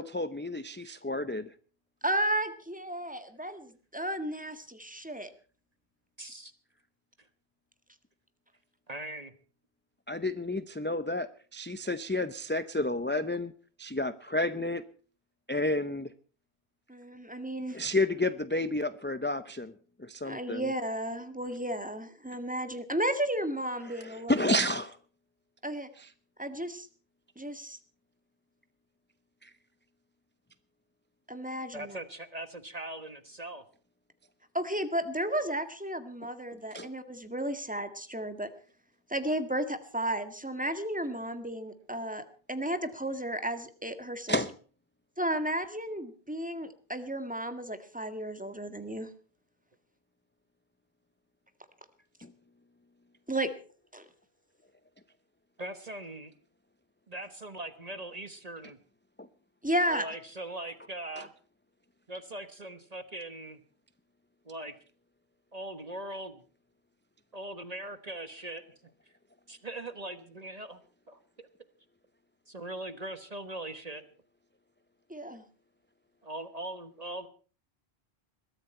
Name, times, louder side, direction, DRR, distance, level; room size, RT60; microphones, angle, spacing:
voice 1, 0.0-1.5 10.1-13.5 13.8-14.8 15.5-16.1 17.7-19.7 20.0-20.7 23.9-25.0 26.0-26.1 29.4-29.5 36.7-36.9 44.3-44.5 52.2-52.3 59.2-59.3, left 1 dB, 10° left, 12 dB, 0.6 m, -31 dB
voice 2, 2.0-5.3 16.9-17.8 20.2-24.6 25.6-25.9 26.4-26.9 27.4-27.8 31.3-32.0 34.5-38.5 39.1-44.3 45.2-49.1 53.3-53.5 53.9-54.1 59.6-60.1 75.1-75.4, right 1 dB, 5° right, 9 dB, 1.8 m, -33 dB
voice 3, 6.2-6.5 7.2-7.3 8.9-9.3 31.7-33.6 55.6-56.3 57.1-58.8 59.8-61.3 62.1-63.6 64.4-64.7 65.5-66.4 67.3-68.6 69.5-70.8 71.1-71.2 72.5-74.0 76.2-77.3, right 1 dB, 35° right, 12 dB, 1.3 m, -40 dB
21.5 x 14.0 x 4.3 m, 0.40 s
omnidirectional pair, 1.1 m